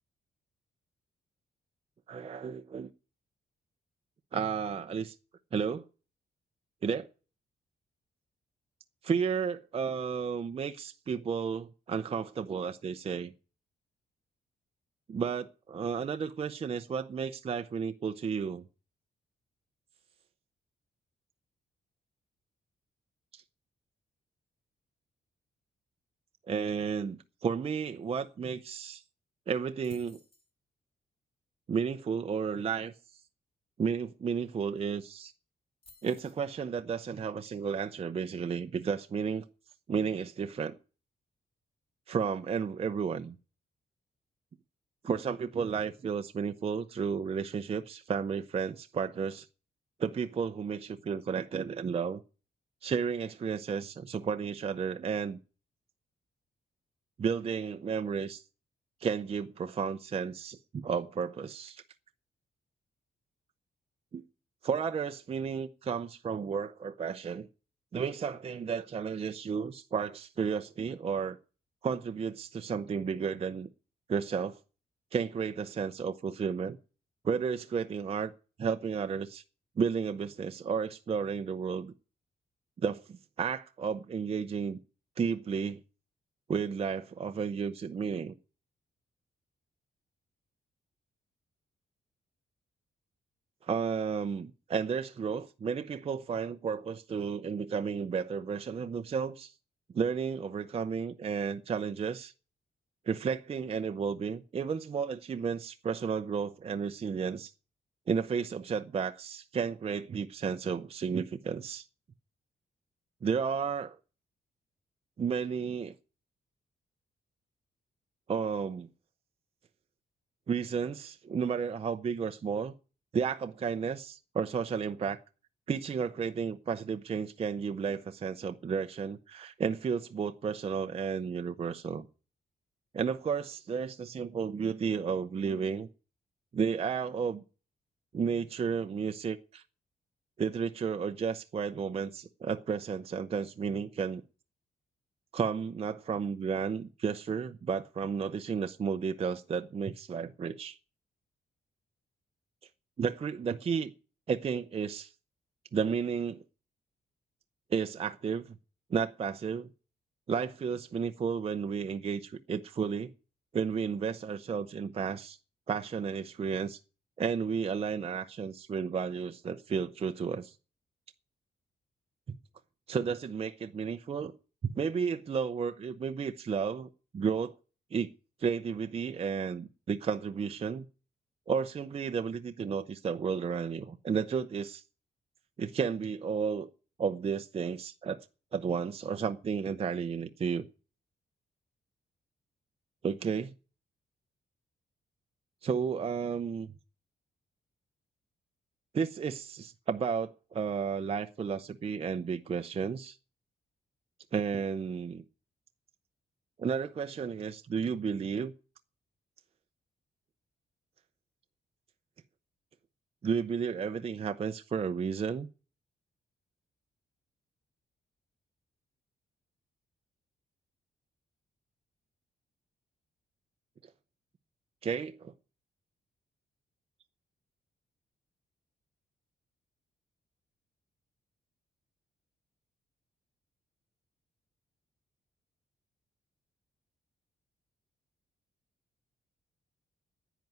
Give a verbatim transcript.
Uh, Alice, hello, you there? Fear uh, makes people uncomfortable, as they say. But uh, another question is, what makes life meaningful to you? And for me, what makes everything meaningful or life meaning, meaningful is it's a question that doesn't have a single answer, basically, because meaning meaning is different from ev- everyone. For some people, life feels meaningful through relationships, family, friends, partners, the people who makes you feel connected and loved, sharing experiences, supporting each other, and building memories can give profound sense of purpose. For others, meaning comes from work or passion. Doing something that challenges you, sparks curiosity, or contributes to something bigger than yourself can create a sense of fulfillment. Whether it's creating art, helping others, building a business, or exploring the world, the f- act of engaging deeply with life often gives it meaning. Um, and there's growth. Many people find purpose to in becoming a better version of themselves, learning, overcoming, and challenges, reflecting and evolving. Even small achievements, personal growth, and resilience in the face of setbacks can create deep sense of significance. There are many um, reasons, no matter how big or small. The act of kindness or social impact, teaching or creating positive change can give life a sense of direction and feels both personal and universal. And of course, there's the simple beauty of living, the act of nature, music, literature, or just quiet moments at present. Sometimes meaning can come not from grand gesture, but from noticing the small details that makes life rich. The cre- the key, I think, is the meaning is active, not passive. Life feels meaningful when we engage with it fully, when we invest ourselves in past passion and experience, and we align our actions with values that feel true to us. So does it make it meaningful? Maybe it lower. Maybe it's love, growth, e- creativity, and the contribution, or simply the ability to notice the world around you. And the truth is, it can be all of these things at, at once or something entirely unique to you. Okay. So um this is about uh life philosophy and big questions. And another question is, do you believe do you believe everything happens for a reason? Okay.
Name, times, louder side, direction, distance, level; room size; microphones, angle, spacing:
voice 1, 2.1-2.9 4.3-5.1 5.5-5.8 6.8-7.1 9.0-13.3 15.1-18.7 23.3-23.4 26.5-29.0 29.5-30.2 31.7-32.9 33.8-35.3 36.0-39.4 39.9-40.7 42.1-43.4 45.0-49.5 50.0-52.2 52.8-55.4 57.2-58.4 59.0-61.8 64.1-64.2 64.6-67.5 67.9-71.4 71.8-73.7 74.1-74.6 75.1-76.8 77.2-78.3 78.6-79.4 79.8-81.9 82.8-84.8 85.2-85.8 86.5-88.3 93.6-99.5 99.9-102.3 103.1-107.5 108.1-111.8 113.2-114.0 115.2-115.9 118.3-118.9 120.5-122.7 123.1-125.2 125.7-132.0 132.9-135.9 136.5-137.4 138.1-139.6 140.4-144.2 145.3-150.8 153.0-153.9 154.3-155.1 155.7-156.4 157.7-158.5 158.9-159.7 160.3-163.1 163.5-165.4 165.7-166.8 167.2-170.5 172.9-174.3 174.6-176.9 177.1-177.5 177.9-178.1 178.4-180.9 181.5-184.8 185.6-186.7 187.0-188.3 188.5-190.7 193.0-193.5 195.6-196.7 198.9-203.2 204.3-205.2 206.6-208.5 213.2-215.5 224.8-225.3, right 6 dB, 35° right, 0.6 m, -32 dB
sound 1, 29.8-30.5 34.5-34.6 34.8-35.1 35.8-36.5, left 2 dB, 30° left, 2.6 m, -59 dB
10.5 x 9.2 x 9.3 m
wide cardioid pair, 175°, 18 cm